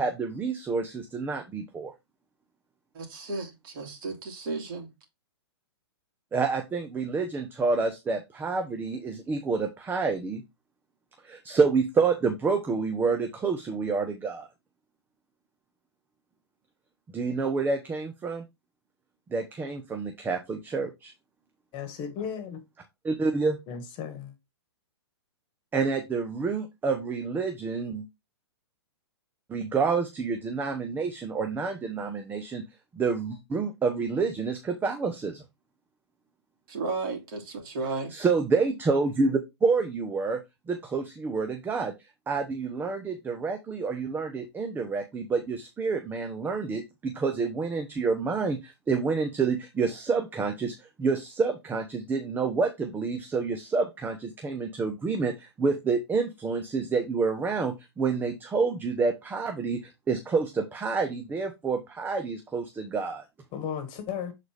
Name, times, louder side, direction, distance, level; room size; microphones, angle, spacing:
voice 1, 0.0-1.9 6.3-10.4 11.2-14.5 17.1-18.4 19.3-21.1 23.0-23.6 25.7-28.1 29.5-32.6 32.9-35.4 38.1-40.4 40.7-41.9 42.3-63.2, right 4 dB, 15° right, 0.9 m, -28 dB
voice 2, 2.9-4.9 36.7-38.2, right 3 dB, 55° right, 2.5 m, -34 dB
voice 3, 21.7-22.6 23.7-24.3 63.5-64.3, left 8 dB, 35° left, 1.9 m, -35 dB
7.6 x 4.2 x 3.4 m
hypercardioid pair, 125°, 14 cm